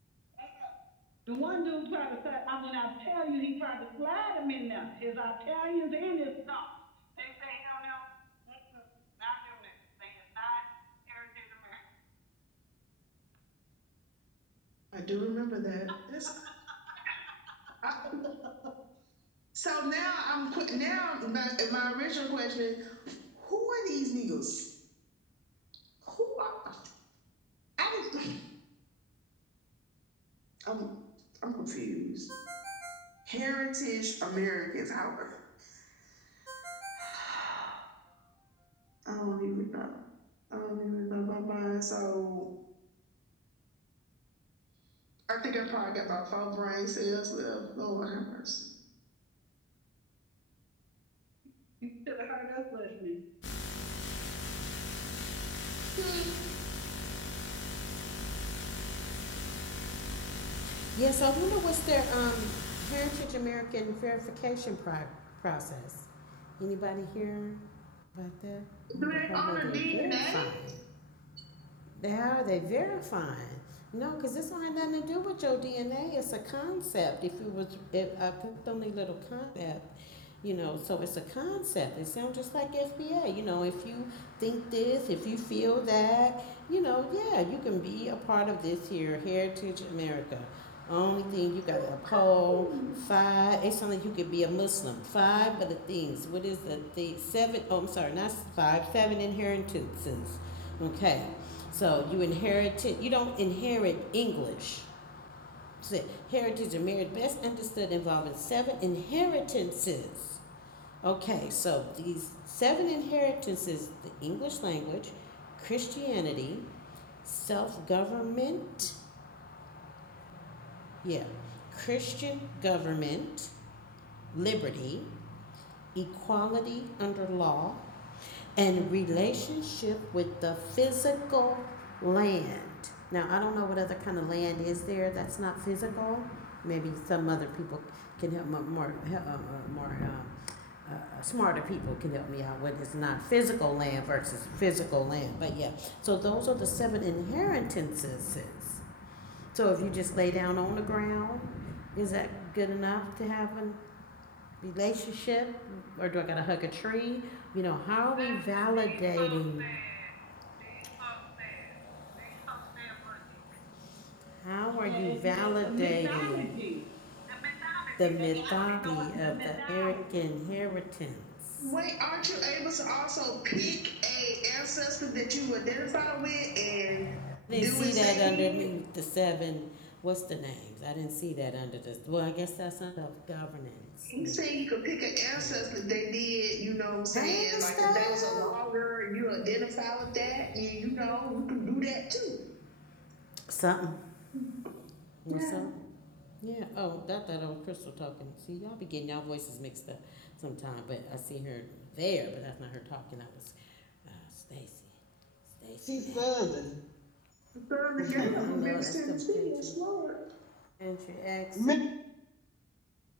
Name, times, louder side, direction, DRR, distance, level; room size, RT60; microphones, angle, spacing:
voice 1, 0.4-0.7 1.3-6.7 7.2-8.1 8.5-8.8 9.2-9.7 10.0-10.6 11.1-11.8 51.8-53.2 158.2-160.1 160.6-161.8 162.1-163.4 164.8-166.8 167.3-170.7, right 2 dB, 75° right, 3 dB, 3.1 m, -37 dB
voice 2, 14.9-16.3 17.0-17.2 17.8-18.2 19.5-24.6 26.0-26.9 27.8-28.4 30.6-30.9 31.4-32.3 33.3-35.8 37.0-37.9 39.1-39.9 40.5-42.5 45.3-48.7 56.0-56.4 69.0-70.5 91.7-91.8 92.5-92.9 171.6-177.1 177.5-178.7 184.1-192.3 194.3-194.5 195.3-195.6 207.7-210.1, right 2 dB, 55° right, 1 dB, 4.0 m, -33 dB
Ringtone, 32.3-34.0 36.5-38.1, right 1 dB, 15° right, 1.0 m, -46 dB
sound 1, 53.4-63.2, left 2 dB, 75° left, 2.4 m, -38 dB
voice 3, 60.3-70.8 71.3-73.6 73.9-92.6 93.0-166.5 167.1-167.4 168.0-171.7 176.5-184.3 187.1-188.5 192.8-194.3 195.2-195.7 196.0-204.7 205.6-206.2 208.1-209.5 210.8-211.7, left 2 dB, 50° left, 8 dB, 1.5 m, -33 dB
voice 4, 205.8-206.8 208.0-208.3 208.7-208.8 211.5-211.7, left 2 dB, 15° left, 5 dB, 1.8 m, -32 dB
26.0 x 9.5 x 5.6 m, 0.84 s
head